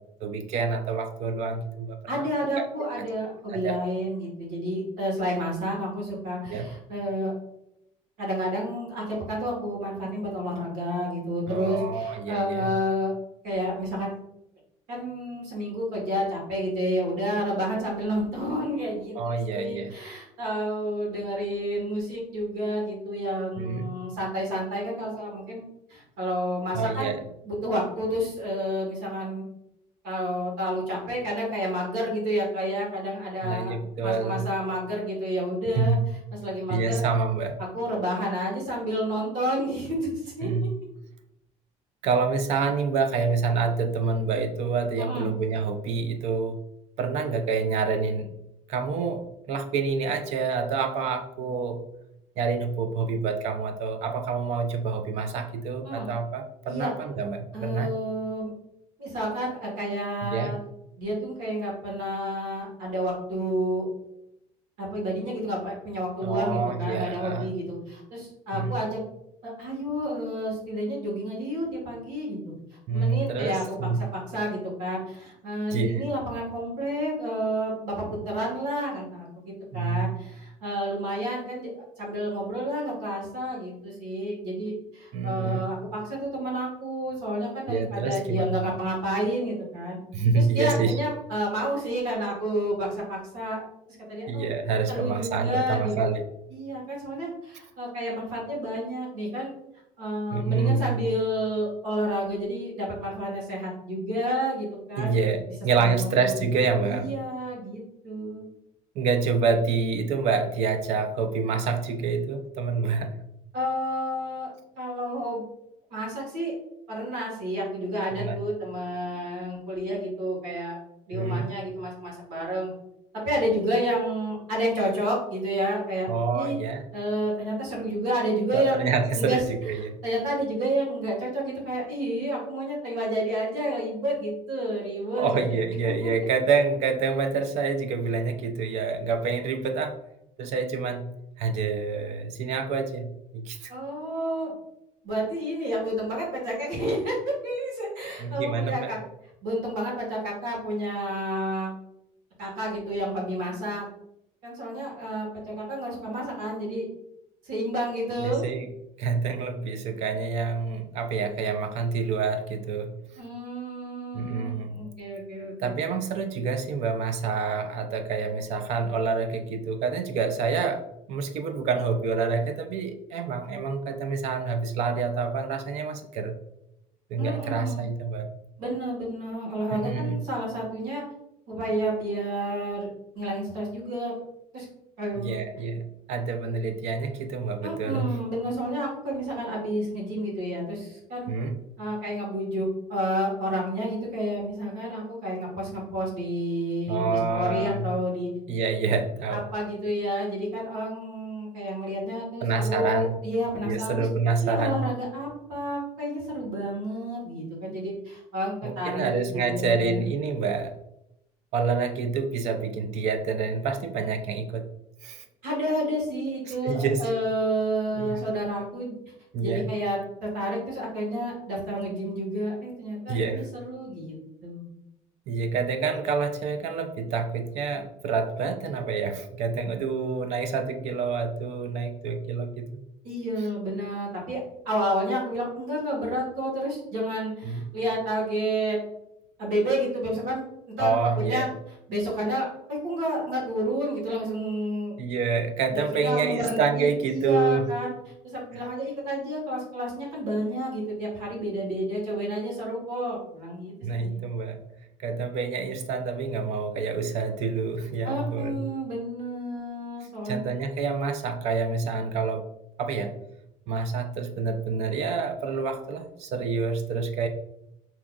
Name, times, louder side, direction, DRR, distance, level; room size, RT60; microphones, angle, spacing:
voice 1, 0.2-2.3 2.6-2.7 3.5-3.8 6.5-6.7 11.5-12.7 19.2-19.9 23.6-23.9 26.7-27.2 33.4-34.5 35.8-36.0 36.7-37.6 40.4-40.7 42.0-46.6 47.0-48.3 48.7-51.8 52.4-57.9 60.2-60.5 66.2-67.5 68.5-68.8 72.9-74.0 75.7-76.0 79.7-80.1 85.1-85.7 87.7-88.7 90.1-91.0 94.3-96.2 100.3-101.0 105.0-107.2 109.0-113.2 118.1-118.4 121.1-121.5 126.1-126.8 128.5-130.0 135.2-140.0 140.4-141.1 141.4-143.7 148.2-148.9 158.2-158.7 159.0-162.9 164.1-164.8 165.6-176.4 177.1-178.3 179.7-180.2 185.2-188.1 191.3-191.5 196.9-197.9 198.5-199.4 202.4-203.2 203.6-204.8 208.6-210.8 211.5-214.7 215.0-215.2 216.5-217.0 217.9-218.2 219.3-219.7 223.1-223.5 225.3-232.7 237.4-237.6 240.8-241.5 245.0-247.7 248.5-248.7 253.8-254.6 255.0-258.6 260.2-262.5 262.8-263.1 263.7-267.3, right 5 dB, 55° right, 7 dB, 0.4 m, -27 dB
voice 2, 2.1-7.3 8.2-13.1 13.4-14.1 14.9-25.6 25.9-27.2 27.4-29.5 30.0-33.7 34.0-36.0 36.4-37.1 37.6-40.5 45.0-45.3 55.8-56.1 56.7-56.9 57.5-58.5 59.0-60.6 61.0-63.9 64.8-69.0 69.4-72.5 72.9-90.0 90.3-93.7 94.1-94.5 94.9-95.9 96.5-99.5 100.0-105.1 105.8-106.3 106.8-108.5 113.5-114.5 114.8-115.4 115.9-116.5 116.9-120.8 121.1-122.7 123.2-126.1 126.3-126.6 126.9-129.4 130.0-135.4 135.8-135.9 143.7-144.5 145.0-149.0 149.4-151.7 152.4-153.8 154.4-156.9 157.4-158.5 163.2-165.7 177.2-177.9 178.6-181.0 181.5-182.9 183.1-184.1 184.5-184.6 185.0-185.3 187.6-191.3 191.8-198.3 199.3-204.1 204.4-210.1 215.4-219.0 219.4-224.1 224.4-224.7 233.0-234.4 234.6-238.8 239.4-241.5 241.9-244.9 245.7-247.9 248.2-253.7 254.0-254.2 258.0-260.5, equal, 75° right, -3 dB, 1.4 m, -30 dB
3.7 x 2.8 x 2.3 m, 0.80 s
cardioid pair, 165°, 14 cm